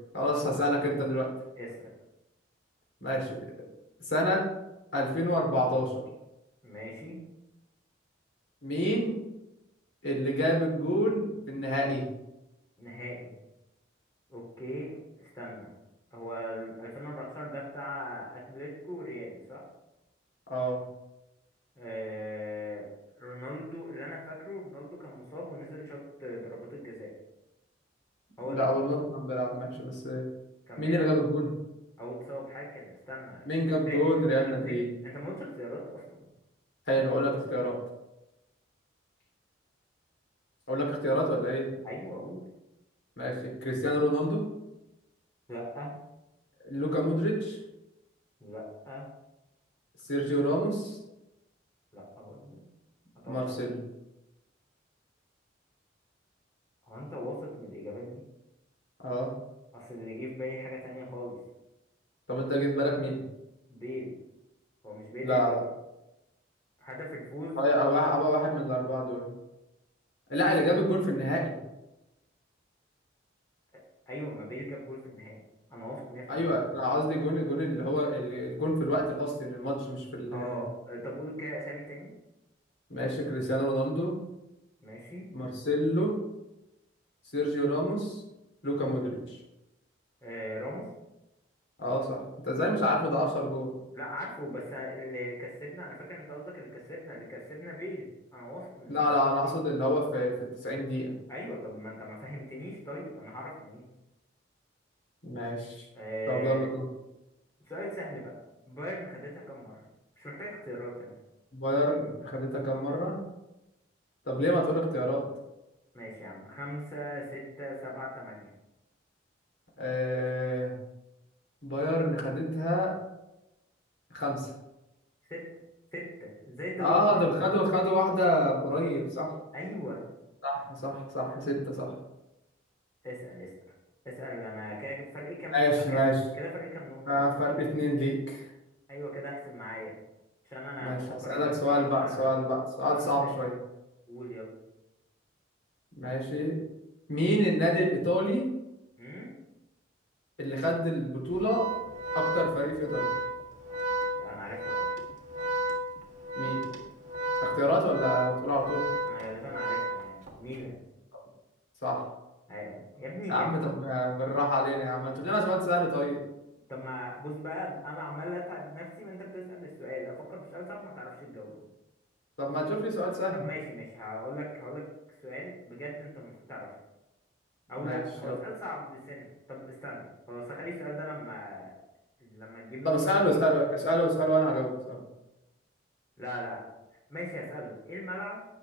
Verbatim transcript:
خلاص هسألك انت دلوقتي. اسأل. ماشي. سنة ألفين وأربعتاشر ماشي. مين اللي جاب الجول في النهائي؟ نهائي. اوكي استنى، هو ألفين وأربعتاشر ده بتاع اتلتيكو وريال صح؟ اه. آه، رونالدو اللي انا فاكره، رونالدو كان مصاب ونزل شاط ضربات الجزاء. هو لا ده والله كان بيلعب ماشي، بس كان مين اللي بيلعب جاب الجول؟ او اتصاب حاجه كده، استنى. مين جاب ازاي جول ريال ازاي مدريد؟ انت ما قلتش اختيارات اصلا؟ حلو، اقول لك اختيارات. اقول لك اختيارات ولا ايه؟ ايوه قول. ماشي. كريستيانو رونالدو، لا. لوكا مودريتش، لا. سيرجيو راموس، لا برضه. اتوقع. مارسيلو. هو انت واثق من الاجابات دي؟ اه. اصل اللي جه في بالي حاجه تانية خالص. طب انت جايب بالك مين؟ بيل. هو مش بيل اللي لا. هدف الفوز؟ أي- أو واحد أو واحد من الأربعة دول. لا، اللي جاب الجول في النهائي. ايوه، ما بيل جاب جول في النهائي، انا واثق مية في المية. أيوه، أنا قصدي الجول الجول اللي هو الجول في الوقت الأصلي للماتش، مش في ال. اه طب قول كده اسامي تاني. ماشي. كريستيانو رونالدو، ماشي. مارسيلو، سيرجيو راموس، لوكا مودريتش. آه راموس. اه صح. انت ازاي مش عارف ده اشهر جول؟ لا عارفه، بس اللي كسبنا، انا فاكر انت قصدك اللي كسبنا اللي كسبنا بيل، انا واثق من لا لا، انا اقصد اللي هو في في تسعين دقيقة. ايوه طب ما انت ما فهمتنيش، طيب انا هعرف منين؟ ماشي. طب يلا آه... دور. سؤال سهل بقى، بايرن خدتها كام مرة؟ مش محتاج اختيارات انا. بايرن خدتها كام مرة؟ طب ليه ما تقول اختيارات؟ ماشي يا عم، خمسة ستة سبعة تمانية. آه... بايرن خدتها خمسة. ستة. ستة ازاي انت قلت اه، دول ستة؟ خدوا خدوا واحدة قريب صح؟ ايوه. صح صح صح، ستة صح. اسأل اسأل اسأل، انا كده فرق كام نقطة؟ ماشي كده ماشي. كده فرق كام نقطة آه اصلا؟ فرق اتنين ليك. ايوه كده احسب معايا، عشان انا ماشي، بفكر هسألك اجاوب سؤال بقى صح. سؤال بقى سؤال صعب ماشي شوية. قول يلا. ماشي. مين النادي الإيطالي امم اللي خد البطولة أكتر فريق في إيطاليا؟ لا انا عارفها طبعا. مين؟ اختيارات ولا تقول على طول؟ انا غالبا عارفها يعني، ميلان. صح. ايوه يا ابني يا عم يعني. طب بالراحة علينا يا عم، ما تقول لنا سؤال سهل طيب. طب ما بص بقى، انا عمال اتعب نفسي وانت بتسأل السؤال، افكر في سؤال صعب ما تعرفش تجاوبه. طب ما تشوف لي سؤال طب سهل. ماشي ماشي، هقول لك هقول لك سؤال بجد انت المفروض تعرفه. او لا ماشي هو يلا. سؤال صعب سنة، طب استنى خلاص خلي السؤال ده لما لما تجيب طب له اسأله اختيارات. اسأله اسأله اسأله وأنا هجاوب. لا لا ماشي، هسأله ايه الملعب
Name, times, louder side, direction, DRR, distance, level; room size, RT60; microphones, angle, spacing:
voice 1, 0.1-1.3 3.0-3.5 4.1-4.4 4.9-6.0 8.6-9.2 10.0-12.0 20.5-20.8 28.5-30.3 30.8-31.5 33.4-34.9 36.9-37.8 40.7-41.7 43.2-44.5 46.6-47.6 50.1-51.0 53.3-53.8 59.0-59.3 62.3-63.2 65.2-65.6 67.6-69.3 70.3-71.5 76.3-80.6 82.9-84.2 85.3-86.2 87.3-88.2 88.6-89.4 91.8-93.7 98.9-100.3 100.6-101.1 105.2-105.8 106.3-106.8 111.5-113.2 114.3-115.2 119.8-120.7 121.6-123.0 124.1-124.5 126.8-129.3 130.4-131.9 135.5-136.2 137.1-138.5 140.8-143.5 146.0-146.6 147.1-148.5 150.4-151.7 152.1-153.1 156.4-156.6 157.4-158.8 161.8-162.0 163.3-166.2 172.4-173.4 177.8-178.3 182.8-185.0, equal, 70° left, -2 dB, 3.5 m, -28 dB
voice 2, 1.6-1.9 6.6-7.2 12.8-13.4 14.3-15.7 16.1-19.7 21.7-22.9 23.1-27.1 28.4-28.7 30.7-31.1 32.0-33.5 33.9-36.3 41.8-42.5 45.5-46.0 48.4-49.1 51.9-52.6 53.2-53.6 56.9-58.2 59.7-61.4 63.7-64.1 64.8-65.4 66.8-67.6 73.7-75.4 75.7-76.6 80.3-82.1 84.8-85.3 90.2-90.9 93.9-99.5 101.3-103.9 105.9-106.7 107.7-108.4 108.6-109.8 110.2-111.1 115.9-118.5 125.2-125.5 125.9-127.4 129.5-130.0 133.0-133.5 134.0-136.1 136.4-137.2 138.9-140.0 140.4-142.3 142.9-143.3 144.1-144.5 149.0-149.3 154.2-154.9 159.1-160.8 162.5-163.7 166.7-171.7 173.3-174.9 175.2-176.8 177.7-181.7 182.2-183.3 186.2-186.6 187.1-188.4, equal, 15° left, -4 dB, 2.9 m, -40 dB
Organ, 151.3-160.5, right 2 dB, 40° right, 1.5 m, -32 dB
11.5 x 8.5 x 3.5 m, 0.93 s
head